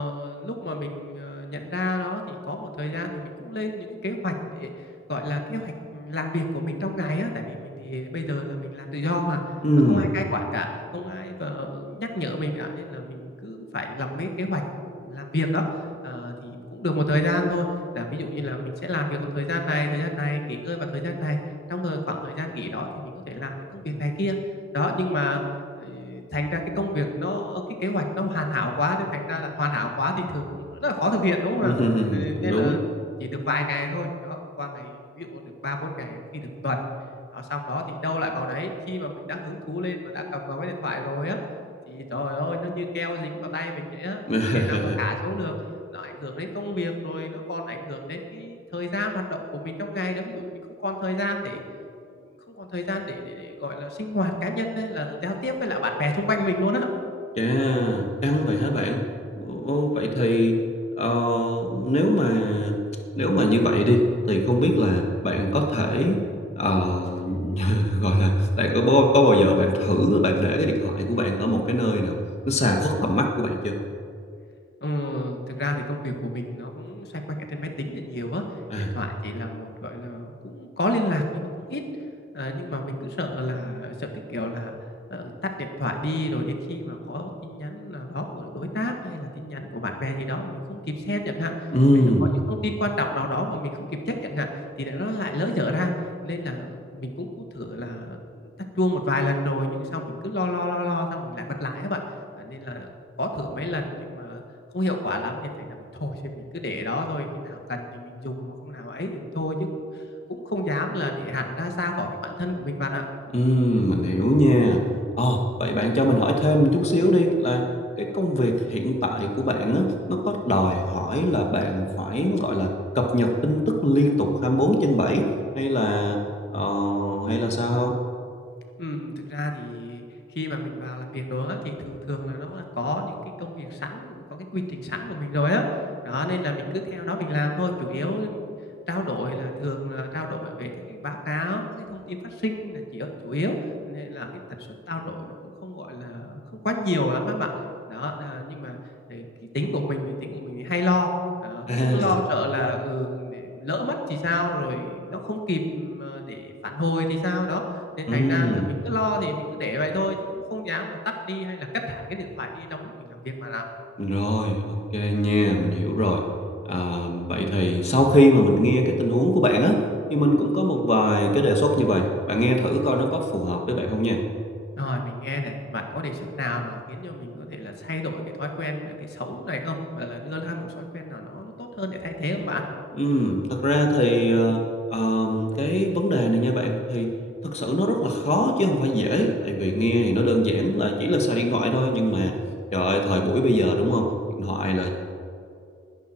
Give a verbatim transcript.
Ờ, lúc mà mình, ờ, nhận ra đó thì có một thời gian thì mình cũng lên những kế hoạch để, gọi là, kế hoạch làm việc của mình trong ngày á, tại vì mình thì bây giờ là mình làm tự do mà, nó không ai Ừm, cai quản cả, không ai cờ nhắc nhở mình cả, nên là mình cứ phải lập mấy kế hoạch, làm việc đó. Ờ, thì cũng được một thời gian thôi, là ví dụ như là mình sẽ làm việc vào thời gian này, thời gian này, nghỉ ngơi vào thời gian này, trong thời khoảng thời gian nghỉ đó thì mình có thể làm những công việc này kia. Đó, nhưng mà, ờ, thành ra cái công việc nó cái kế hoạch nó hoàn hảo quá nên thành ra là hoàn hảo quá thì thường rất là khó thực hiện, đúng không nào? Ừ, nên là đúng. chỉ được vài ngày thôi, đó, qua ngày ví dụ được ba bốn ngày, có khi được tuần. Đó, xong đó thì đâu lại vào đấy, khi mà mình đã hứng thú lên và đã cầm vào cái điện thoại rồi á, thì trời ơi, nó như keo dính vào tay mình vậy á, không thể nào mà thả xuống được. Nó ảnh hưởng đến công việc, rồi nó còn ảnh hưởng đến cái thời gian hoạt động của mình trong ngày nữa. Ví dụ mình không còn thời gian để không còn thời gian để để để, gọi là, sinh hoạt cá nhân hay là giao tiếp với lại bạn bè xung quanh mình luôn á. Chà, căng vậy hả bạn? Ồ, vậy thì, ờ, nếu mà nếu mà như vậy đi, thì không biết là bạn có thể, ờ, gọi là, bạn có bô có bao giờ bạn thử bạn để cái điện thoại của bạn ở một cái nơi nào nó xa khuất tầm mắt của bạn chưa? Ờ, thực ra thì công việc của mình nó cũng xoay quanh ở trên máy tính là nhiều á, À, điện thoại chỉ là một, gọi là, cũng có liên lạc nhưng mà cũng ít. À, nhưng mà mình cứ sợ là sợ cái kiểu là, ờ, tắt điện thoại đi rồi đến khi mà có tin nhắn nào đó của đối tác hay là tin nhắn của bạn bè gì đó mà mình không kịp xem chẳng hạn, hay là có ừm, những thông tin quan trọng nào đó mà mình không kịp check chẳng hạn, thì là nó lại lỡ dở ra. Nên là mình cũng cũng thử là tắt chuông một vài lần rồi nhưng xong mình cứ lo, lo, lo, lo xong mình lại bật lại á bạn. À, nên là có thử mấy lần nhưng mà không hiệu quả lắm nên thành ra thôi thì mình cứ để đó thôi, khi nào cần thì mình dùng, hôm nào ấy thì thôi chứ cũng không dám là để hẳn ra xa khỏi cái bản thân của mình bạn ạ. ừm, mình hiểu nha. Ờ, vậy bạn cho mình hỏi thêm một chút xíu đi, là cái công việc hiện tại của bạn á, nó có đòi hỏi là bạn phải, gọi là, cập nhật tin tức liên tục hai mươi bốn trên bảy hay là, ờ, hay là sao hông? Ừm, thực ra thì khi mà mình vào làm việc đó á, thì thường thường là nó là có những cái công việc sẵn, có cái quy trình sẵn của mình rồi á. Đó, nên là mình cứ theo đó mình làm thôi, chủ yếu trao đổi là thường là trao đổi về các cái báo cáo, các cái thông tin phát sinh là chỉ chủ yếu, nên là cái tần suất trao đổi nó cũng không, gọi là, không quá nhiều lắm các bạn. Đó, à, nhưng mà, ờ, cái tính của mình thì tính của mình thì hay lo, đó, cứ lo À. sợ là, ừ, lỡ mất thì sao, rồi nó không kịp, ờ, để phản hồi thì sao, đó. Nên thành ra là mình Ừm, cứ lo thì mình cứ để vậy thôi, chứ cũng không dám là tắt đi hay là cất hẳn cái điện thoại đi trong lúc mình làm việc bạn ạ. rồi, ok nha, mình hiểu rồi. À, vậy thì sau khi mà mình nghe cái tình huống của bạn á, thì mình cũng có một vài cái đề xuất như vậy, bạn nghe thử coi nó có phù hợp với bạn không nha. Rồi, mình nghe này, bạn có đề xuất nào mà khiến cho mình có thể là thay đổi cái thói quen, cái xấu này không? Và là đưa ra một thói quen nào nó nó tốt hơn để thay thế không bạn? Ừm, thật ra thì, ờ, ờm, cái vấn đề này nha bạn, thì thực sự nó rất là khó chứ không phải dễ. Tại vì nghe thì nó đơn giản là chỉ là xài điện thoại thôi, nhưng mà trời ơi, thời buổi bây giờ, đúng hông? Điện thoại là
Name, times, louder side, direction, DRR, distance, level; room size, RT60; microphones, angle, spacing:
voice 1, 0.0-4.7 5.1-9.4 9.9-10.7 10.9-15.6 16.0-17.7 17.9-21.4 21.7-24.4 24.7-25.4 25.8-31.7 32.1-32.8 33.2-36.8 37.3-41.4 41.9-45.5 45.9-51.6 52.1-56.9 59.9-60.2 74.8-78.4 78.7-81.8 82.3-84.7 85.1-85.3 85.6-91.5 91.9-94.5 94.8-95.9 96.2-98.5 98.7-102.0 102.4-102.9 103.2-104.4 104.7-109.8 110.3-113.0 128.8-130.0 130.3-135.6 136.0-138.5 138.9-143.6 143.9-144.6 144.9-147.5 147.9-148.8 149.1-149.3 149.5-151.1 151.4-157.6 158.0-161.0 161.2-163.7 174.8-182.6, left 1 dB, 60° left, 4 dB, 1.6 m, -29 dB
voice 2, 9.6-10.1 31.6-32.8 44.3-45.0 57.4-59.0 59.4-60.5 61.0-62.8 63.2-66.2 66.6-72.2 72.5-73.8 78.7-78.9 91.7-92.3 113.3-114.8 115.2-117.6 118.0-125.3 125.5-126.2 126.5-127.9 151.7-152.1 158.1-158.7 164.0-166.2 166.7-169.8 170.1-174.2 182.9-184.6 184.9-187.1 187.4-192.3 192.7-194.9, equal, 35° left, 3 dB, 1.5 m, -22 dB
20.0 x 10.5 x 4.5 m, 2.4 s
head